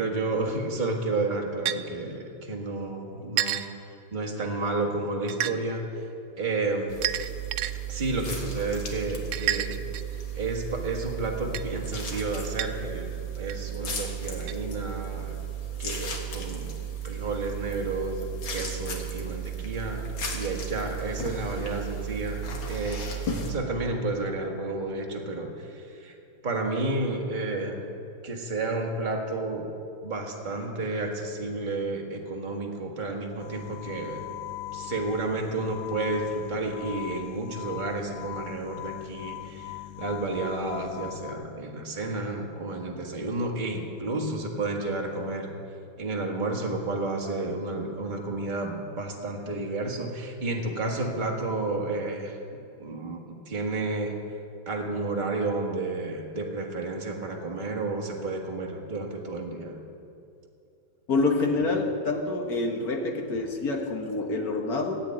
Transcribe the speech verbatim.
Yo solo quiero dejar claro que, que no, no, no es tan malo como la historia. Eh, sí, lo que sucede es que, que es, es un plato bien sencillo de hacer. Es un toque de harina que, con frijoles negros, queso y mantequilla, y ya, esa es la variedad sencilla. Eh, o sea, también le puedes agregar huevo, de hecho, pero para mí eh, que sea un plato bastante accesible, económico, pero al mismo tiempo que seguramente uno puede disfrutar, y, y en muchos lugares se come alrededor de aquí las baleadas, ya sea en la cena o en el desayuno, e incluso se pueden llegar a comer en el almuerzo, lo cual lo hace una, una comida bastante diverso. Y en tu caso, el plato eh, mm, tiene algún horario donde de preferencia para comer, o se puede comer durante todo el día. Por lo general, tanto el repe que te decía como el hornado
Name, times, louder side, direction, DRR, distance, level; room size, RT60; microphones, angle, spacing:
voice 1, 0.0-3.6 4.1-6.1 6.4-7.0 7.9-9.8 10.3-15.4 15.8-16.7 17.0-18.2 18.5-20.0 20.3-26.1 26.4-27.8 28.2-29.6 30.0-34.2 34.7-45.5 46.0-52.4 52.8-54.1 54.6-59.7, right 2 dB, 25° right, 1 dB, 1.7 m, -31 dB
sound 1, 1.7-1.8 3.4-3.7 5.3-5.6 7.0-7.7 9.3-10.2 11.5-11.7 12.6-12.7 13.5-13.6 14.5-14.6, right 12 dB, 75° right, 1.4 m, -28 dB
sound 2, 6.9-23.5, right 5 dB, 65° left, 2.4 m, -34 dB
sound 3, 33.4-41.3, left 16 dB, 90° left, 1.6 m, -40 dB
voice 2, 61.1-65.0, left 3 dB, 50° left, 2 dB, 1.8 m, -27 dB
15.5 x 8.8 x 8.9 m, 2.6 s
omnidirectional pair, 2.3 m